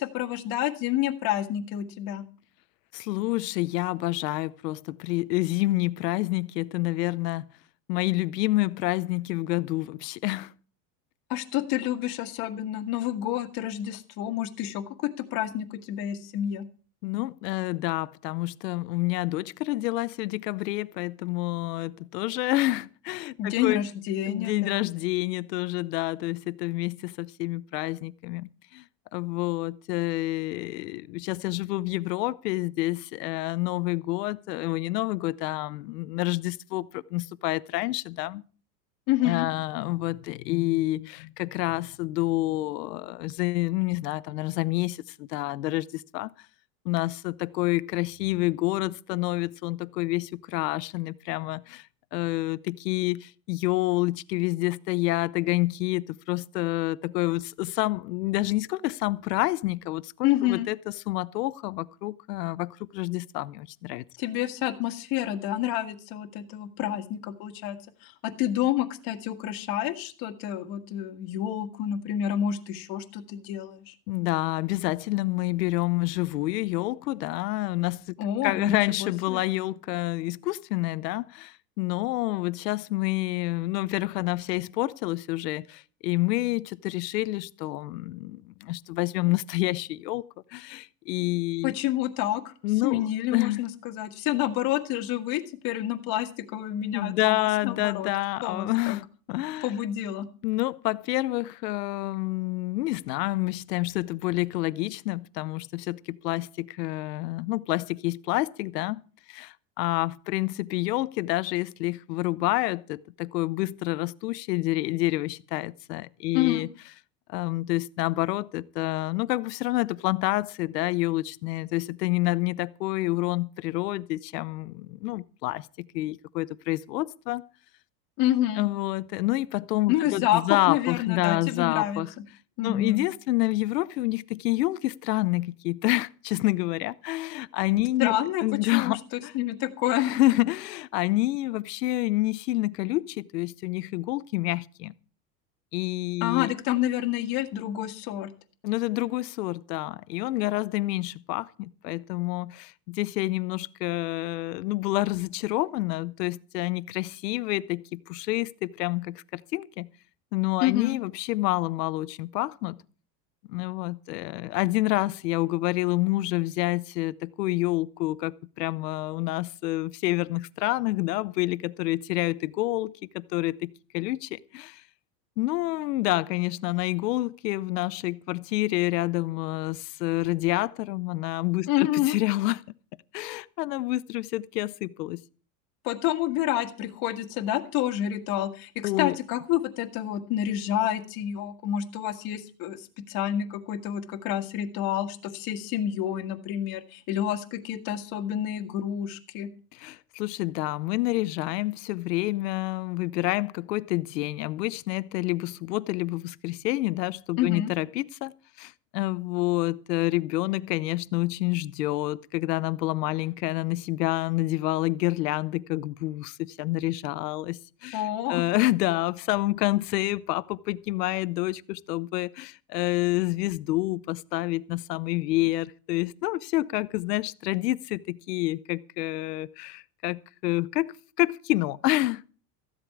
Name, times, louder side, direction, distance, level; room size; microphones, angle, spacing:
voice 1, 0.0-2.2 11.3-16.6 23.4-24.9 39.1-39.5 60.2-60.7 64.2-67.8 68.0-73.9 78.2-78.7 79.0-79.4 91.6-92.5 92.8-98.1 98.4-99.0 99.6-100.3 116.3-116.7 128.2-128.7 129.9-132.0 132.6-133.0 138.0-139.0 139.3-140.1 146.2-148.3 160.6-161.0 181.7-182.2 185.8-192.8 193.1-199.5 207.4-207.7 217.9-218.4, left 12 dB, 45° left, 1.7 m, -28 dB
voice 2, 2.9-7.5 7.9-10.5 17.0-23.8 24.3-28.8 29.1-38.4 39.2-46.3 46.8-51.8 52.1-60.8 61.1-64.0 74.1-78.1 78.4-90.2 90.5-91.7 92.6-93.1 93.3-93.6 96.9-99.7 100.4-109.0 109.3-116.7 117.3-127.5 128.6-132.1 132.6-138.2 138.4-139.3 140.0-144.9 145.7-146.5 148.6-159.9 160.3-162.8 163.5-174.8 175.4-182.7 183.1-185.2 188.8-189.2 199.7-208.3 208.6-232.2, left 19 dB, 85° left, 0.8 m, -28 dB
15.0 x 11.5 x 4.7 m
supercardioid pair, 155°, 47 cm